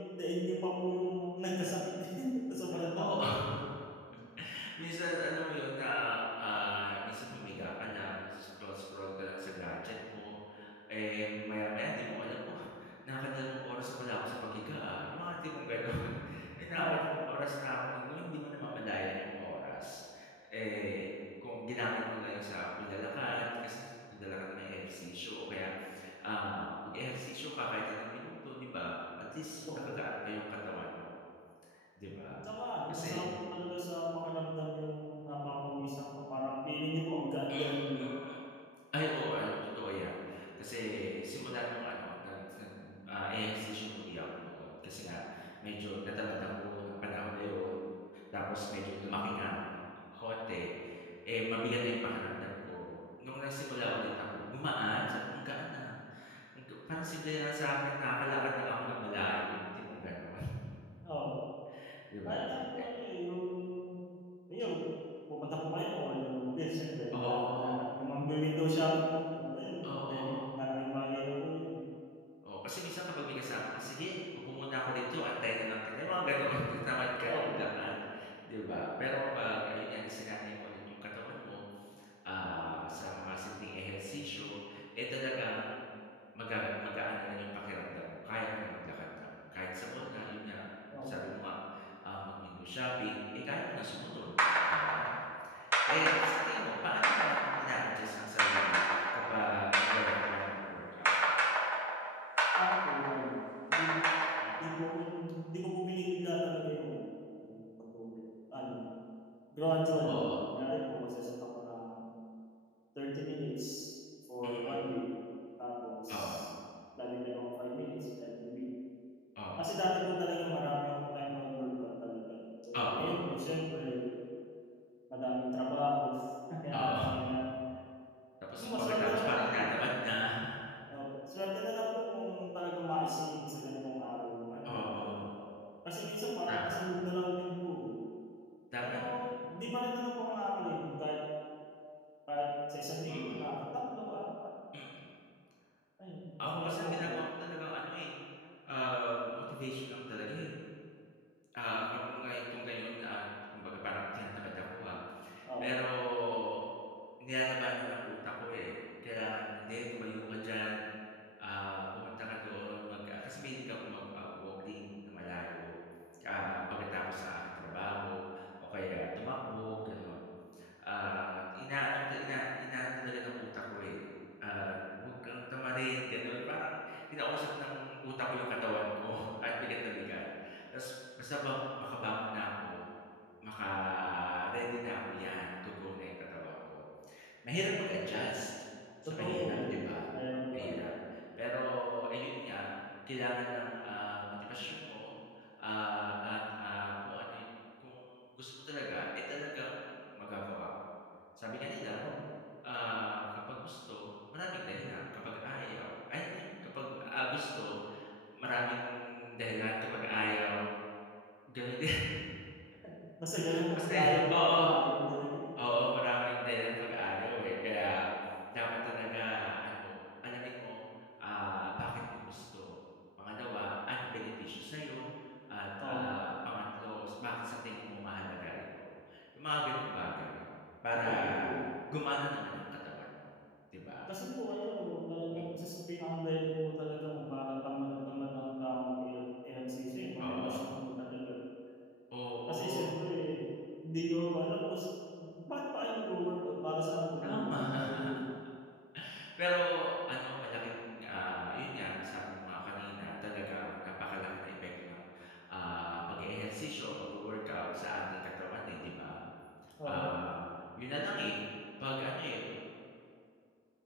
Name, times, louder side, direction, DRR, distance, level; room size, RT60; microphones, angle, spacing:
voice 1, 0.2-3.6 4.1-4.2 16.7-17.0 29.7-29.8 32.4-38.0 61.0-61.4 62.2-64.0 64.5-64.9 65.3-71.9 77.3-77.6 90.9-91.1 95.9-96.1 102.6-103.4 103.7-103.9 104.6-107.1 107.4-108.2 108.5-108.9 109.5-112.1 112.9-113.9 114.3-115.0 115.6-116.5 117.0-118.6 119.6-124.1 125.1-126.2 126.5-127.8 128.6-129.7 130.9-135.5 135.8-138.0 138.8-141.2 142.3-144.5 146.0-147.1 155.5-155.6 189.0-189.8 190.1-190.8 202.0-202.1 212.8-212.9 213.2-215.4 225.8-226.0 231.0-231.6 234.1-241.4 242.5-243.5 243.8-244.9 245.5-248.2 259.8-260.0, equal, 15° left, -5 dB, 1.4 m, -37 dB
voice 2, 2.7-3.7 4.4-21.1 21.4-29.0 29.3-31.2 31.6-32.4 32.9-33.5 37.5-38.4 38.9-60.5 61.7-62.5 62.8-62.9 67.1-67.8 69.8-70.5 72.4-85.9 86.3-90.7 91.0-94.4 94.7-95.1 95.4-101.1 104.4-104.6 110.0-110.4 114.4-114.8 116.1-116.5 119.4-119.7 122.7-123.2 126.7-127.1 128.4-130.8 134.6-135.3 136.5-136.8 138.7-139.3 143.1-143.5 144.7-145.1 146.4-148.2 148.7-150.5 151.5-153.3 153.5-156.6 157.2-165.8 166.2-170.3 170.6-174.1 174.4-182.9 183.4-188.5 189.0-190.1 190.5-197.5 197.8-200.9 201.4-202.1 202.6-206.5 206.7-210.7 211.5-212.1 213.3-214.8 215.6-218.1 218.5-222.8 223.2-230.4 230.8-233.3 233.7-234.1 235.3-235.5 240.2-240.6 242.1-242.9 247.2-248.2 248.9-259.2 259.8-260.5 260.8-261.4 261.8-262.6, left 1 dB, 50° left, -4 dB, 1.0 m, -39 dB
sound 1, 94.4-100.7 101.0-104.9, right 1 dB, 15° right, 1.1 m, -30 dB
6.4 x 5.0 x 5.3 m, 2.3 s
head